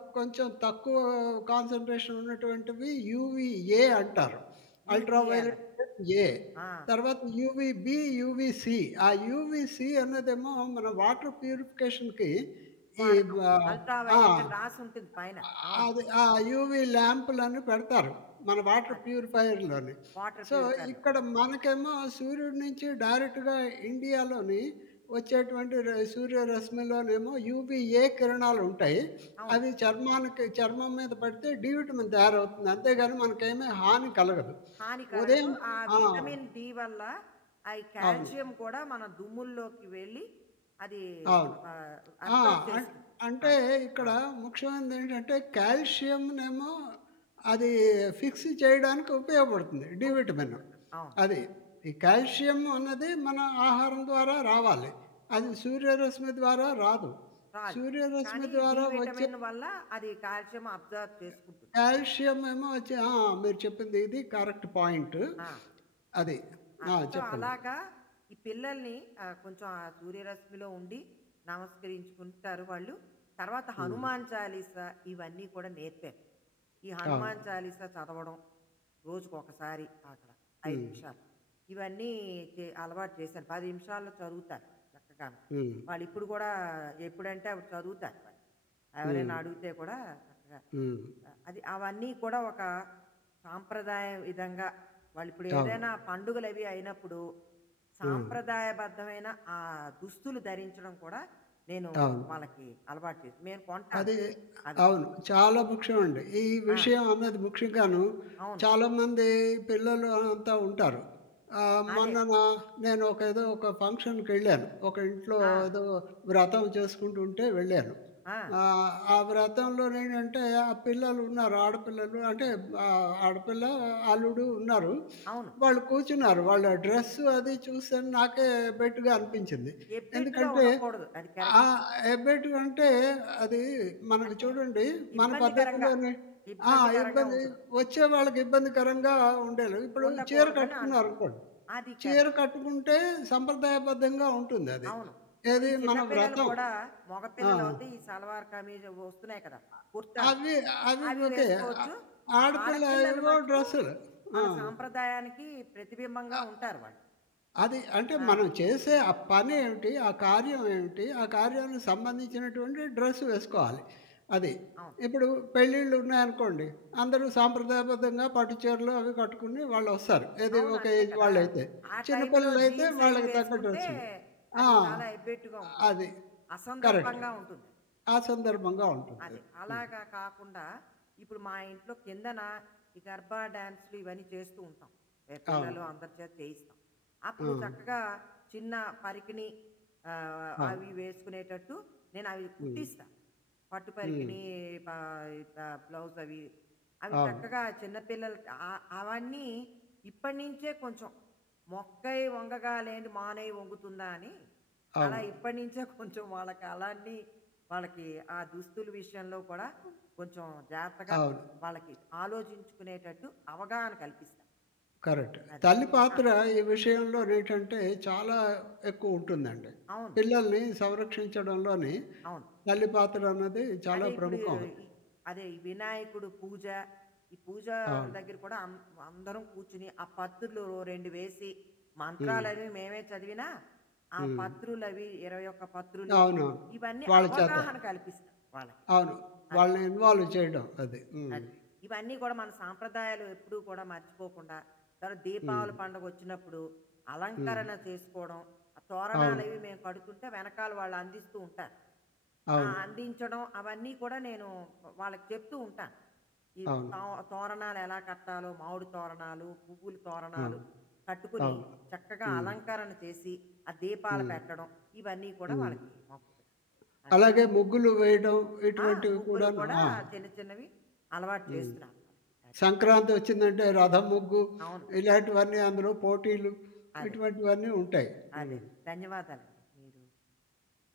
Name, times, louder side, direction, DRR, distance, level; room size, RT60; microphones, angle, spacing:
voice 1, 0.0-4.4 4.9-5.5 6.0-6.4 6.9-12.5 13.0-13.8 14.1-14.5 15.4-19.9 20.5-24.7 25.1-29.1 29.5-34.5 35.1-35.6 35.9-36.3 38.0-38.3 41.2-41.5 42.3-42.8 43.2-47.0 47.4-50.6 51.2-51.5 51.8-54.9 55.3-57.2 57.8-59.3 61.7-65.3 66.1-66.4 66.8-67.4 73.8-74.0 77.0-77.3 80.6-80.9 85.5-85.8 89.0-89.4 90.7-91.1 95.5-95.7 98.0-98.3 101.9-102.3 103.9-104.3 104.8-108.2 108.6-111.0 111.5-117.9 118.5-125.3 125.6-129.7 130.1-130.8 131.4-136.1 136.6-141.3 142.0-144.9 145.4-146.5 147.4-147.7 150.2-151.9 152.3-154.0 154.3-154.7 156.3-156.4 157.5-163.8 164.3-164.6 165.0-171.7 172.1-174.0 174.5-175.0 175.7-176.1 176.8-177.0 178.1-179.4 179.7-179.8 185.5-185.7 187.4-187.7 190.6-190.8 192.6-192.9 194.0-194.3 197.1-197.4 204.9-205.2 211.1-211.4 215.0-215.3 215.6-219.7 220.2-222.0 222.7-224.7 227.9-228.1 232.2-232.4 234.2-234.5 236.1-236.6 237.1-237.7 238.9-239.2 239.5-241.5 245.4-245.7 247.4-247.6 249.1-249.4 252.5-252.8 256.7-256.9 260.4-260.6 261.4-261.6 262.3-262.5 264.1-264.3 265.5-265.7 267.1-270.0 271.5-271.7 272.5-274.5 274.9-276.5 277.0-278.6, left 4 dB, 50° left, 14 dB, 0.6 m, -27 dB
voice 2, 4.9-5.6 6.6-6.9 13.0-13.2 13.7-15.9 18.9-19.0 20.1-21.0 29.4-29.6 34.8-37.2 37.6-40.3 40.8-42.8 43.4-43.5 44.0-44.2 50.0-50.2 50.9-51.1 55.3-55.6 57.5-57.8 58.2-61.6 65.4-65.6 66.8-67.9 68.4-71.0 71.5-73.0 73.4-76.1 76.8-78.4 79.0-80.2 80.6-81.1 81.7-84.6 85.2-85.4 85.9-88.3 88.9-90.2 90.5-90.6 91.2-92.9 93.4-94.7 95.1-97.3 98.0-101.3 101.7-104.1 104.6-104.8 106.7-106.9 108.4-108.6 111.9-112.2 115.4-115.7 118.3-118.6 125.3-125.5 129.9-131.5 134.2-134.5 135.1-135.9 136.5-137.4 140.0-140.9 141.7-142.2 144.8-145.1 145.6-149.6 149.9-150.3 151.0-152.0 152.4-153.7 154.3-157.0 158.2-158.4 164.8-164.9 170.5-171.5 171.8-174.2 174.5-175.7 176.5-177.6 179.2-180.8 181.2-182.6 183.0-184.7 185.3-186.6 187.2-188.2 188.5-189.5 190.0-191.8 192.1-192.5 192.8-193.1 193.7-196.5 197.0-199.7 200.0-201.1 201.7-204.5 205.0-207.2 207.7-209.7 210.2-211.2 211.6-214.1 215.5-215.6 216.1-216.2 219.9-220.2 222.2-222.4 223.9-224.9 225.2-226.9 227.5-231.6 232.0-233.6 234.1-236.2 236.7-238.1 238.5-238.7 239.5-239.6 241.3-241.5 241.8-244.6 245.0-246.7 247.1-248.4 248.9-251.7 252.6-255.9 256.6-260.6 261.1-261.6 261.9-263.4 263.7-264.7 264.9-266.2 267.0-267.1 268.8-270.7 271.1-271.9 272.4-272.5 274.6-274.8 276.9-277.2 278.3-278.6 278.9-279.5 279.8-280.1, left 1 dB, 10° left, 11 dB, 0.6 m, -40 dB
29.0 x 28.5 x 3.1 m, 1.1 s
head